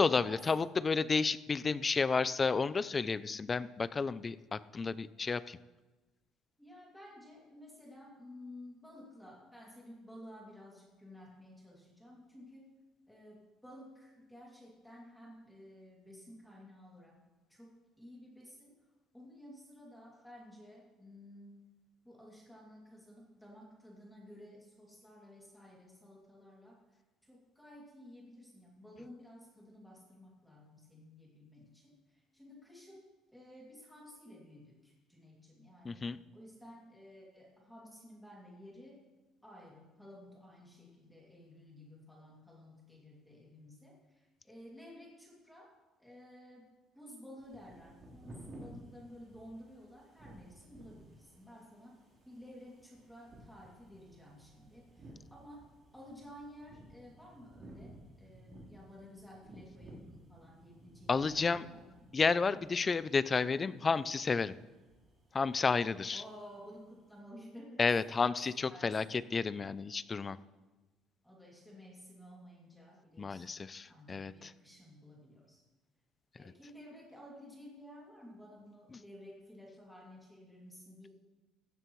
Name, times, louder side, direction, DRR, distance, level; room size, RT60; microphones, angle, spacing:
voice 1, 0.0-5.6 35.8-36.2 61.1-61.7 62.1-64.5 65.3-66.2 67.8-70.4 73.2-74.5, left 4 dB, 20° left, 16 dB, 0.4 m, -31 dB
voice 2, 6.6-12.7 13.1-17.2 17.5-18.8 19.1-21.6 22.0-33.0 33.3-39.0 39.4-52.0 52.3-55.7 55.9-62.0 66.1-67.9 68.5-69.0 71.2-73.6 73.9-75.6 76.4-81.1, left 1 dB, ahead, -4 dB, 2.5 m, -54 dB
sound 1, 47.4-67.2, right 1 dB, 30° right, 3.7 m, -56 dB
16.0 x 12.5 x 3.1 m, 1.1 s
cardioid pair, 160°, 0 cm